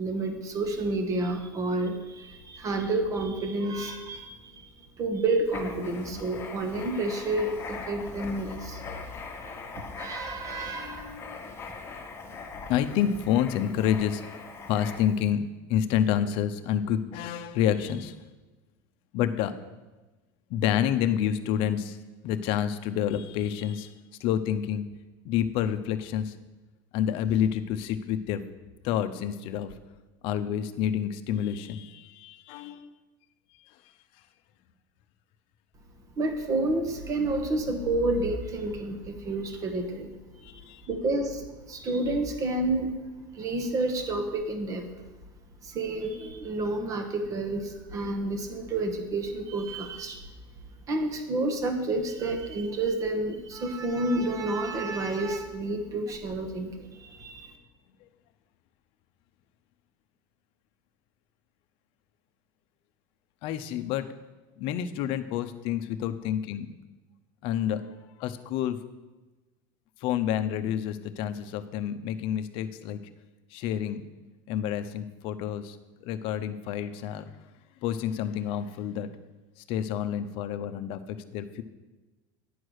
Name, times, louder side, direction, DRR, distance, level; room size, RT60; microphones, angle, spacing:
voice 1, 0.0-4.7 5.0-8.8 10.0-11.2 36.2-40.1 40.5-40.6 40.9-42.9 43.3-44.9 45.6-50.2 50.9-57.6, right 2 dB, 30° right, 6 dB, 1.1 m, -30 dB
Writing, 5.4-15.3, left 4 dB, 25° left, 1.2 m, -41 dB
voice 2, 10.7-11.5 12.7-14.2 14.7-15.4 15.7-18.2 19.1-19.5 20.5-22.0 22.2-23.9 24.2-24.8 25.2-26.3 26.9-28.4 28.8-29.7 30.2-32.9 40.4-40.9 63.4-64.1 64.6-66.7 67.4-67.8 68.2-68.8 70.0-73.0 73.5-74.0 74.5-77.3 77.8-79.1 79.7-81.6, left 10 dB, 55° left, 10 dB, 0.6 m, -28 dB
10.0 x 4.8 x 6.3 m, 1.2 s
supercardioid pair, 135°, 11 cm